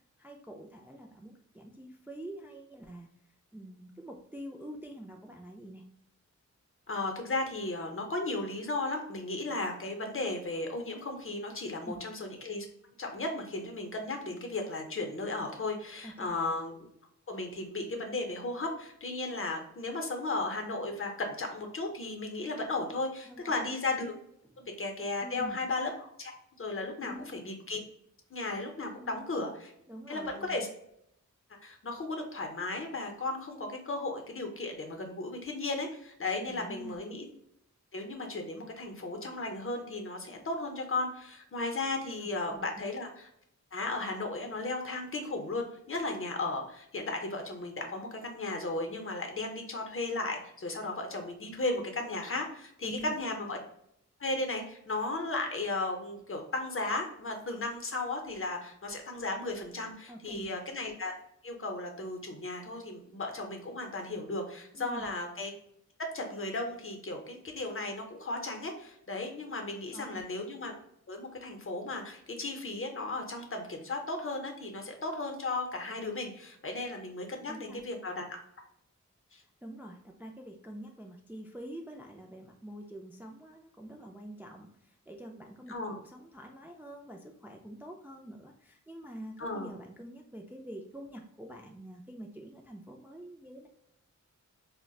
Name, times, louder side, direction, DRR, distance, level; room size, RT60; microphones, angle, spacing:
voice 1, 0.2-3.1 3.5-5.8 11.9-12.0 16.0-16.3 23.2-23.7 24.5-24.6 25.2-25.6 27.0-27.5 29.0-29.3 29.9-30.6 36.5-37.0 42.2-42.9 52.8-53.3 60.1-60.6 64.8-65.1 69.9-70.2 77.5-77.8 79.3-93.7, right 1 dB, 5° right, 2 dB, 0.3 m, -46 dB
voice 2, 6.9-12.7 13.0-16.9 17.3-24.2 24.6-26.3 26.6-27.8 28.3-29.7 30.1-30.7 31.6-37.2 37.9-43.3 43.7-53.6 54.2-61.1 61.4-65.5 66.1-70.7 71.1-78.4 79.3-79.4 85.7-85.9 89.4-89.7, left 2 dB, 45° left, 3 dB, 0.7 m, -35 dB
3.8 x 2.1 x 2.3 m, 0.74 s
wide cardioid pair, 70°, 30 cm